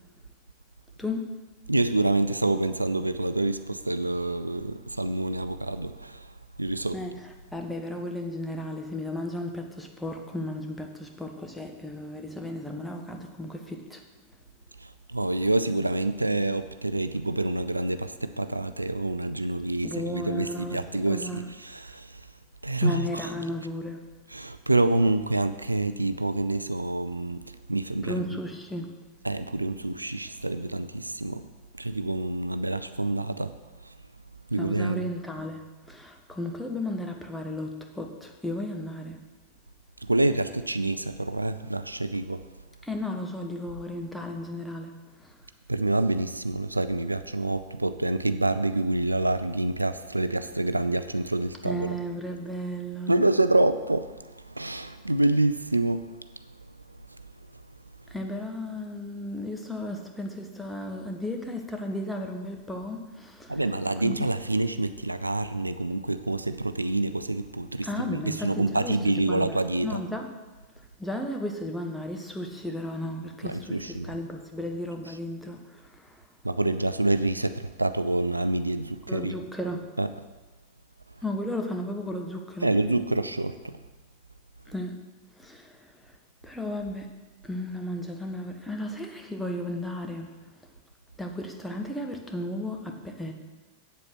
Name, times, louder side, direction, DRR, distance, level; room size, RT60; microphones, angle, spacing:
voice 1, 1.7-6.3 6.6-7.0 15.1-22.2 22.6-23.3 24.3-27.4 27.7-28.4 29.2-31.5 31.8-33.5 34.5-35.1 40.0-42.4 45.7-52.0 53.1-54.1 54.5-56.1 63.5-70.0 73.4-74.2 75.1-75.2 76.4-79.3 80.0-80.1 82.6-83.8, right 2 dB, 85° right, 12 dB, 0.4 m, -27 dB
voice 2, 6.9-14.0 19.8-20.8 21.1-21.5 22.8-24.0 28.0-28.9 34.6-39.2 42.8-45.4 51.6-53.2 58.1-63.6 64.0-64.3 67.8-70.3 70.8-76.3 79.1-79.8 81.2-82.7 84.7-85.0 85.3-86.2 86.4-87.1 87.4-90.7 91.2-93.3, left 1 dB, 5° left, 3 dB, 1.2 m, -34 dB
8.2 x 7.7 x 6.1 m, 1.2 s
figure-of-eight pair, 90°, 0 cm